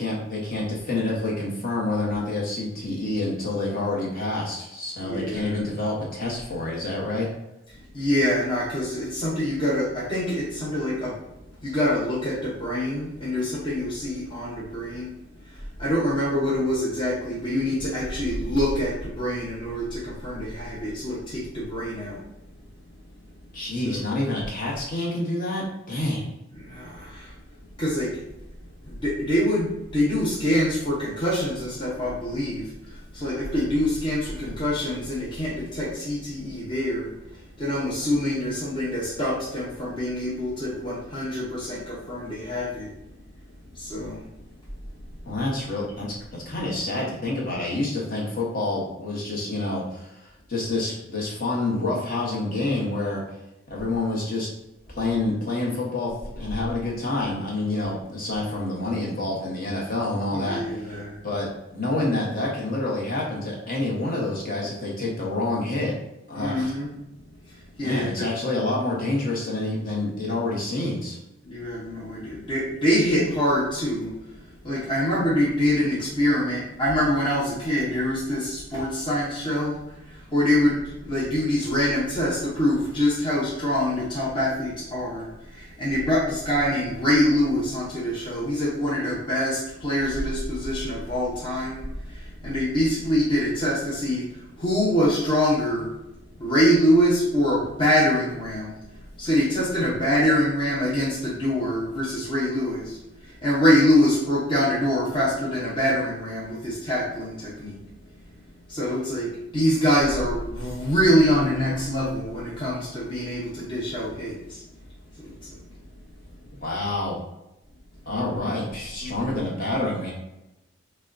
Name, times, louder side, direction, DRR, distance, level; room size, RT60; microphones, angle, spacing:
voice 1, 0.0-7.3 23.5-26.2 45.3-46.1 46.3-53.2 53.7-54.5 55.0-61.0 61.2-65.9 66.3-66.7 67.8-71.2 116.6-117.2 118.1-120.1, left 2 dB, 45° left, -3 dB, 1.0 m, -28 dB
voice 2, 5.0-5.6 7.9-11.2 11.6-15.1 15.4-22.2 23.8-24.0 26.5-27.3 27.8-28.2 28.9-37.1 37.6-42.9 43.7-44.2 60.3-61.2 66.4-66.9 67.8-68.3 71.4-74.1 74.4-95.9 96.4-98.8 99.1-107.8 108.7-114.6 115.2-115.6 119.0-119.1, equal, 25° left, -7 dB, 0.7 m, -25 dB
6.2 x 2.2 x 2.5 m, 0.92 s
head